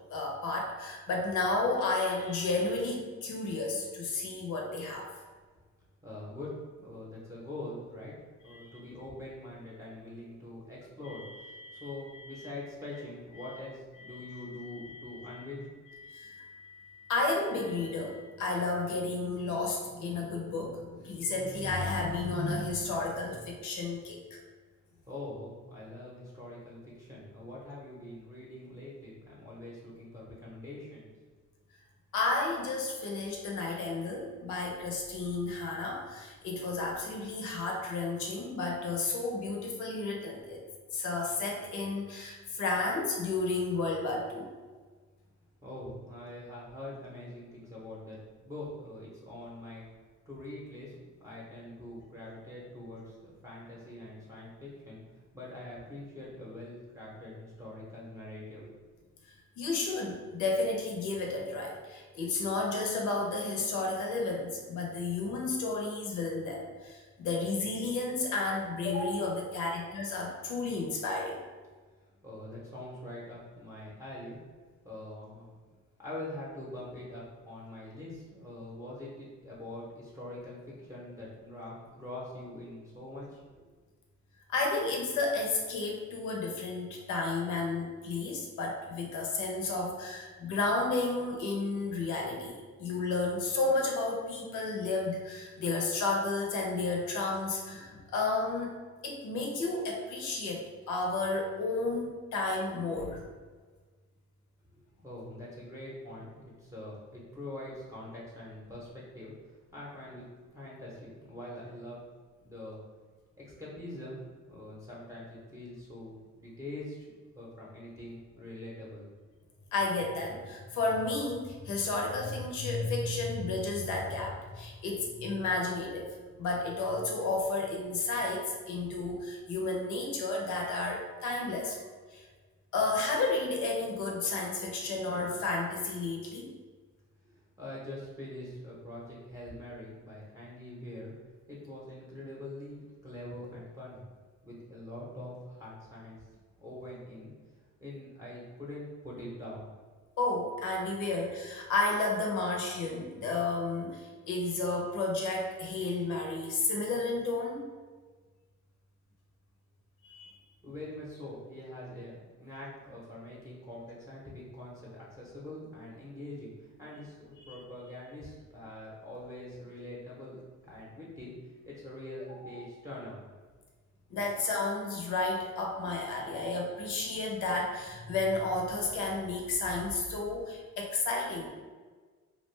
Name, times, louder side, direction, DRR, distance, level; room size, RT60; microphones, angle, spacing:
voice 1, 0.1-5.1 8.5-8.8 11.0-12.5 13.4-13.6 14.0-15.5 15.9-24.4 32.1-40.6 40.9-44.5 59.3-71.4 84.5-98.7 99.0-103.2 119.7-131.8 132.1-132.3 132.7-136.5 150.2-157.7 160.0-160.3 167.4-167.5 172.4-172.5 174.1-181.5, left 3 dB, 75° left, 0 dB, 0.7 m, -32 dB
voice 2, 6.0-15.8 25.1-31.1 45.6-49.8 50.3-58.7 59.0-59.2 72.2-74.4 74.8-75.5 76.0-83.6 104.7-110.2 110.5-112.0 112.4-112.8 113.4-117.1 117.3-119.1 137.2-141.1 141.5-144.1 144.4-146.3 146.6-147.3 147.8-149.7 160.6-173.2, left 1 dB, 10° right, -7 dB, 0.7 m, -44 dB
2.5 x 2.2 x 3.1 m, 1.4 s
cardioid pair, 90°, 30 cm